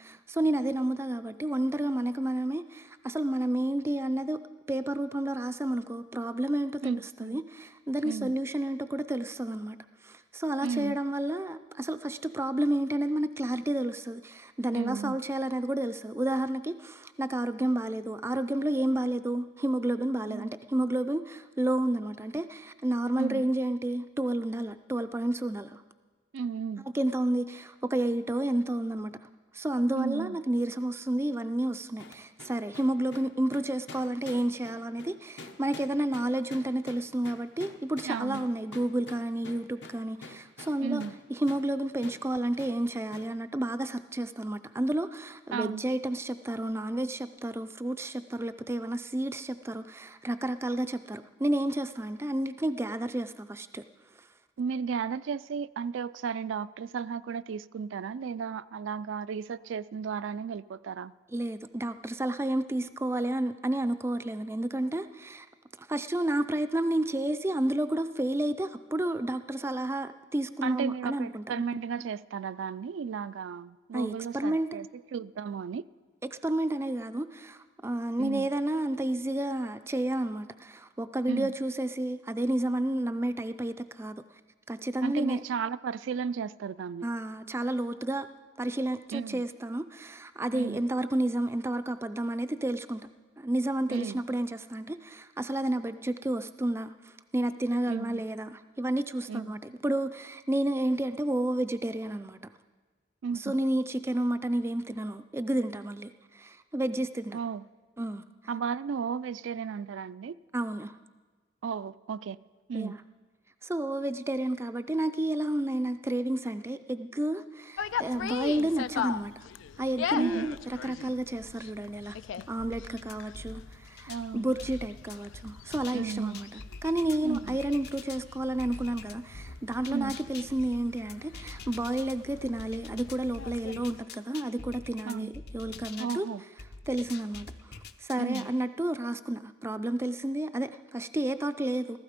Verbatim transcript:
So నేను అదే నమ్ముతా కాబట్టి ఒంటరిగా మనకు మనమే అసలు మనం ఏంటి అన్నది పేపర్ రూపంలో రాసామనుకో ప్రాబ్లం ఏంటో తెలుస్తుంది, దానికి సొల్యూషన్ ఏంటో కూడా తెలుస్తుంది అనమాట. సో అలా చేయడం వల్ల అసలు ఫస్ట్ ప్రాబ్లం ఏంటి అనేది మనకు క్లారిటీ తెలుస్తుంది, దాన్ని ఎలా సాల్వ్ చేయాలనేది కూడా తెలుస్తుంది. ఉదాహరణకి నాకు ఆరోగ్యం బాగాలేదు, ఆరోగ్యంలో ఏం బాగాలేదు, హిమోగ్లోబిన్ బాగాలేదు, అంటే హిమోగ్లోబిన్ లో ఉందనమాట. అంటే నార్మల్ రేంజ్ ఏంటి ట్వెల్వ్ ఉండాలి, ట్వెల్వ్ పాయింట్స్ ఉండాలి, నాకు ఎంత ఉంది ఒక ఎయిటో ఎంత ఉందన్నమాట. సో అందువల్ల నాకు నీరసం వస్తుంది, ఇవన్నీ వస్తున్నాయి. సరే హిమోగ్లోబిన్ ఇంప్రూవ్ చేసుకోవాలంటే ఏం చేయాలనేది మనకి ఏదైనా నాలెడ్జ్ ఉంటేనే తెలుస్తుంది కాబట్టి ఇప్పుడు చాలా ఉన్నాయి, గూగుల్ కానీ యూట్యూబ్ కానీ. సో అందులో హిమోగ్లోబిన్ పెంచుకోవాలంటే ఏం చేయాలి అన్నట్టు బాగా సెర్చ్ చేస్తాను అనమాట. అందులో వెజ్ ఐటమ్స్ చెప్తారు, నాన్ వెజ్ చెప్తారు, ఫ్రూట్స్ చెప్తారు, లేకపోతే ఏమైనా సీడ్స్ చెప్తారు, రకరకాలుగా చెప్తారు. నేను ఏం చేస్తాను అంటే అన్నిటినీ గ్యాదర్ చేస్తాను ఫస్ట్. మీరు గ్యాదర్ చేసి అంటే ఒకసారి డాక్టర్ సలహా కూడా తీసుకుంటారా? లేదా అలాగా రీసెర్చ్ చేసిన ద్వారానే వెళ్ళిపోతారా? లేదు, డాక్టర్ సలహా ఏం తీసుకోవాలి అని అని అనుకోవట్లేదు. ఎందుకంటే ఫస్ట్ నా ప్రయత్నం నేను చేసి అందులో కూడా ఫెయిల్ అయితే అప్పుడు డాక్టర్ సలహా అంటే తీసుకుందాము మీరు అని ఒక అనుకుంటా. ఎక్స్పెరిమెంట్‌గా చేస్తారా దాన్ని? ఇలాగా ఆ గూగుల్‌లో సెర్చ్ ఎక్స్పెరిమెంట్ చేసి చూద్దాము అని. ఎక్స్పెరిమెంట్ అనేది కాదు, ఆ, నేను హ్మ్. ఏదైనా అంత ఈజీగా చేయనమాట. ఒక్క వీడియో హ్మ్. చూసేసి అదే నిజమని నమ్మే టైప్ అయితే కాదు. ఖచ్చితంగా అంటే నేను మీరు చాలా పరిశీలన చేస్తారు దాన్ని. ఆ, చాలా లోతుగా పరిశీలన చే- హ్మ్. చేస్తాను. అది హ్మ్. ఎంతవరకు నిజం ఎంతవరకు అబద్ధం అనేది తేల్చుకుంటాను. నిజం అని హ్మ్. తెలిసినప్పుడు ఏం చేస్తాను అంటే అసలు అది నా బడ్జెట్కి వస్తుందా, నేను అది తినగలనా హ్మ్. లేదా, ఇవన్నీ చూస్తాను హ్మ్. అనమాట. ఇప్పుడు నేను ఏంటి అంటే ఓ వెజిటేరియన్ అనమాట. సో హుహు. నేను ఈ చికెన్ మటన్ ఇవేం తినను, ఎగ్ తింటా, మళ్ళీ వెజ్జెస్ తింటా. ఓహ్! ఉమ్, ఆ బాధని ఓ వెజిటేరియన్ అంటారా అండి? అవును. ఓహ్! ఓకే. హ్మ్. యాహ్! సో, వెజిటేరియన్ కాబట్టి నాకీ ఎలా ఉన్నాయి నా క్రేవింగ్స్ అంటే ఎగ్ Oh, we got ఆహ్, బాయిల్డ్ three so far. నచ్చదనమాట. ఆ ఎగ్‌ని హుహు. Yeah. రకరకాలుగా చేస్తారు చూడండి ఎలా. Okay. ఆమ్లెట్‌గా కావచ్చు, హ్మ్. బుర్జీ టైప్ కావచ్చు. సో, అలా ఇష్టం హ్మ్. అనమాట. కానీ నేను హ్మ్. ఐరన్ ఇంప్రూవ్ చేసుకోవాలని అనుకున్నాను కదా! దాంట్లో హ్మ్. నాకే తెలిసింది ఏంటి అంటే బాయిల్డ్ ఎగ్గే తినాలి. అది కూడా లోపల యెల్లో ఉంటది కదా! అది కూడా ఆ! తినాలి ఎవరికి అన్నట్టు ఓహో! తెలిసిందనమాట. సరే హ్మ్. అన్నట్టు రాసుకున్నా. ప్రాబ్లమ్ తెలిసింది. అదే ఫస్ట్ ఏ థాట్ లేదు.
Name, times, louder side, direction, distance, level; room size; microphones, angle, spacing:
voice 1, 0.0-4.4 4.7-9.8 10.0-25.8 26.9-41.0 41.3-53.8 61.3-65.5 65.8-71.4 72.0-72.1 73.9-74.8 76.3-84.2 84.7-85.4 87.0-88.3 88.6-93.0 93.4-102.4 103.3-107.4 108.0-108.2 110.5-110.9 112.7-113.0 113.6-119.5 119.8-122.2 122.5-136.3 136.9-137.7 138.0-142.0, right 1 dB, 15° right, 0.4 m, -31 dB
voice 2, 6.8-7.4 8.0-8.3 10.6-11.0 14.7-15.2 20.3-20.5 23.2-23.5 26.3-26.9 29.9-30.4 38.0-38.4 40.8-41.2 45.5-45.8 54.6-61.1 70.6-75.8 78.2-78.5 81.3-81.5 85.0-87.1 89.1-89.4 90.5-90.8 93.9-94.2 97.9-98.2 99.3-99.5 103.2-103.6 107.3-107.6 108.5-110.3 111.6-112.4 112.7-113.0 120.2-120.5 124.1-124.5 125.9-126.4 127.2-127.6 129.9-130.2 135.0-135.3 136.0-136.4 138.2-138.5, right 6 dB, 85° right, 0.4 m, -34 dB
sound 1, 32.0-41.2 41.5-41.7 42.0-42.2 42.6-42.8 43.1-43.3, left 3 dB, 70° left, 1.0 m, -47 dB
sound 2, 117.8-134.0, left 8 dB, 90° left, 0.4 m, -40 dB
sound 3, 122.6-124.2 124.6-128.2 128.6-132.1 132.6-136.2 136.6-138.5, left 4 dB, 55° left, 0.7 m, -45 dB
15.5 x 14.5 x 5.1 m
head